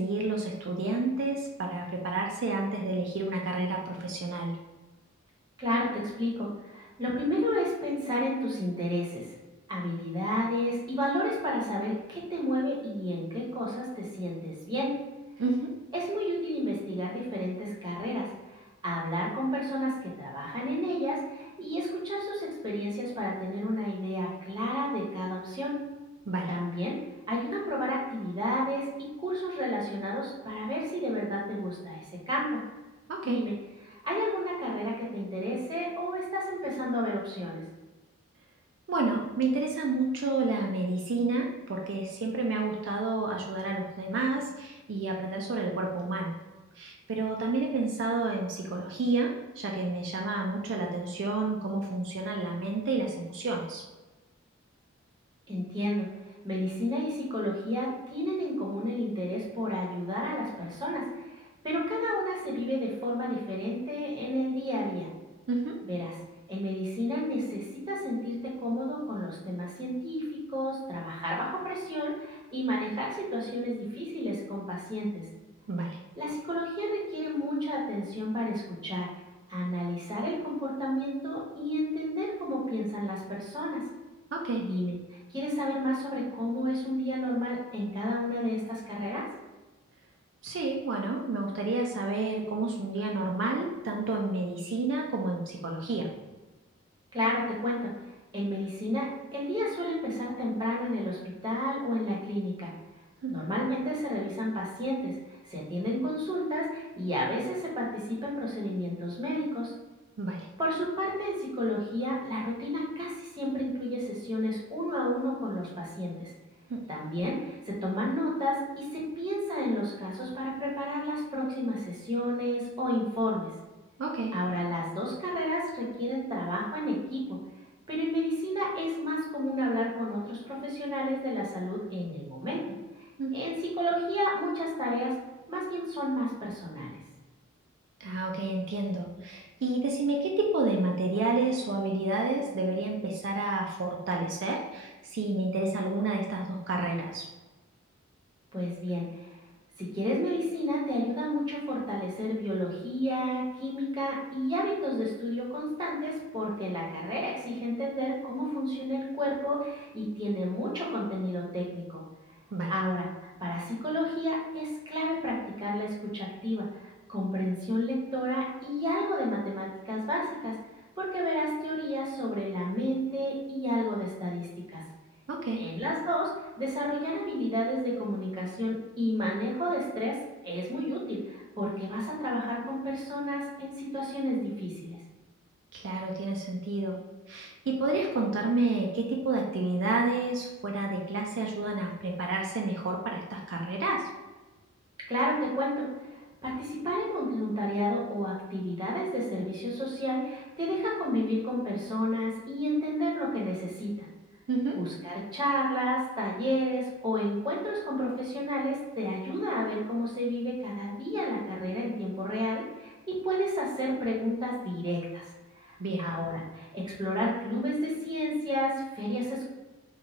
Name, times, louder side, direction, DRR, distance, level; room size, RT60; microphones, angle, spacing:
voice 1, 0.0-4.5 15.4-15.7 26.3-26.5 33.1-33.5 38.9-46.3 46.8-53.8 65.5-65.8 75.7-76.0 84.3-84.7 90.4-96.1 103.2-103.3 110.2-110.5 116.7-116.8 124.0-124.4 133.2-133.5 138.0-147.3 162.5-162.7 175.3-175.6 185.7-187.0 187.3-194.0 204.5-204.8 215.8-216.0, right 3 dB, 60° right, 1 dB, 0.4 m, -30 dB
voice 2, 5.6-9.3 9.7-14.9 15.9-25.8 26.5-27.0 27.3-28.8 29.2-32.6 33.2-33.5 33.9-37.6 55.5-56.1 56.4-65.1 65.9-66.1 66.5-75.3 76.2-79.1 79.5-83.8 84.6-89.2 97.1-97.9 98.3-102.7 103.3-109.7 110.6-116.3 116.9-123.5 124.3-127.4 127.9-132.6 133.0-135.1 135.5-136.9 148.5-149.4 149.8-162.0 162.7-170.6 171.0-174.8 175.6-180.2 180.4-185.0 195.1-204.1 204.7-219.5, equal, 20° right, -3 dB, 0.8 m, -31 dB
2.9 x 2.3 x 3.8 m, 1.2 s
head